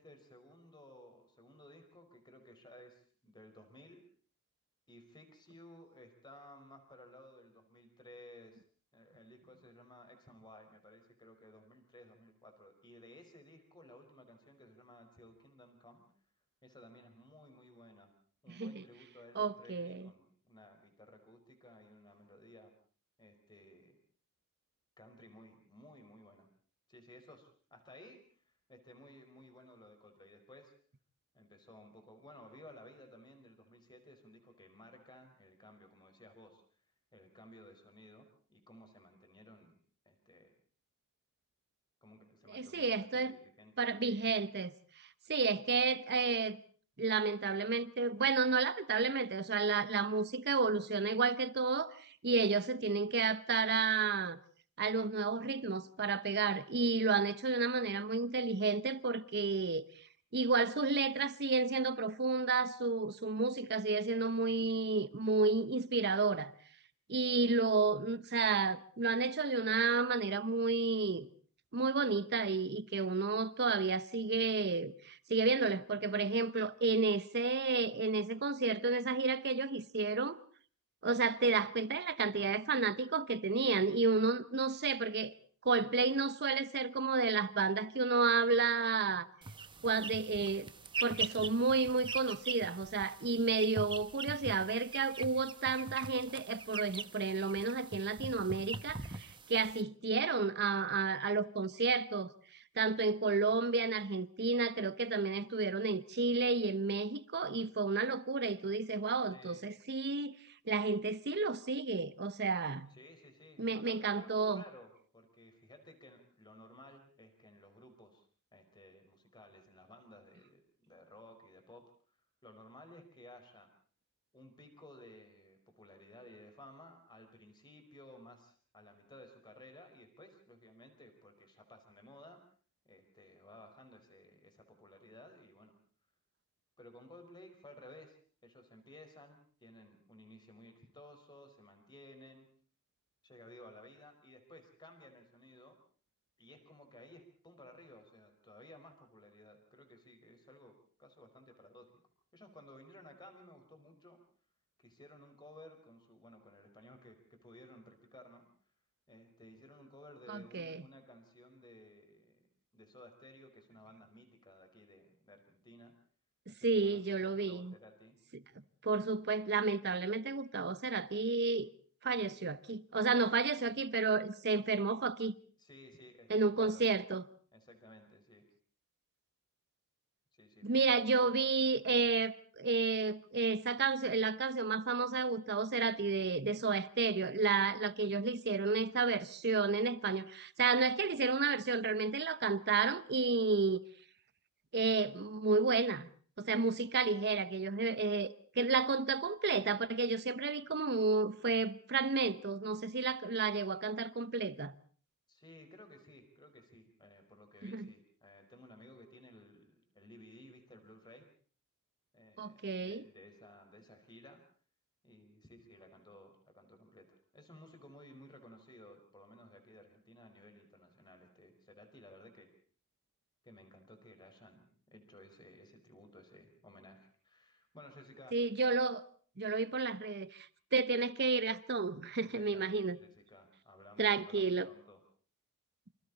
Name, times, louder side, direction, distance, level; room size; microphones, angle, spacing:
voice 1, 0.0-4.0 4.9-8.6 8.9-16.1 16.6-18.1 18.4-22.7 23.2-24.0 25.0-26.5 26.9-30.7 31.3-36.6 37.1-39.8 40.0-40.5 42.0-43.7 109.3-109.6 112.9-118.2 118.5-120.6 120.9-122.2 122.4-123.7 124.3-132.4 132.8-135.7 136.8-138.2 138.4-142.5 143.2-145.8 146.4-151.9 152.3-154.2 154.8-158.5 159.1-162.5 162.7-165.9 166.5-168.2 175.6-176.8 177.5-178.4 180.4-180.9 181.6-181.9 205.3-211.3 212.1-214.4 215.0-222.5 223.4-228.4 232.1-235.0, left 1 dB, 20° left, 5.0 m, -57 dB
voice 2, 19.3-20.1 42.5-43.4 43.8-44.7 45.3-46.6 47.0-54.4 54.8-59.8 60.3-66.5 67.1-71.3 71.7-80.4 81.0-85.3 85.6-89.3 89.8-90.7 91.0-102.3 102.8-110.4 110.7-112.9 113.6-114.6 160.3-160.8 166.5-167.7 168.3-168.4 168.8-171.7 172.0-175.3 176.3-177.2 180.6-193.8 194.7-196.1 196.4-204.7 207.6-207.9 212.4-213.0 228.3-229.0 229.4-230.5 230.7-233.0 234.0-234.7, right 4 dB, 50° right, 1.0 m, -31 dB
sound 1, 89.4-99.8, right 4 dB, 20° right, 1.0 m, -42 dB
28.0 x 26.5 x 4.2 m
head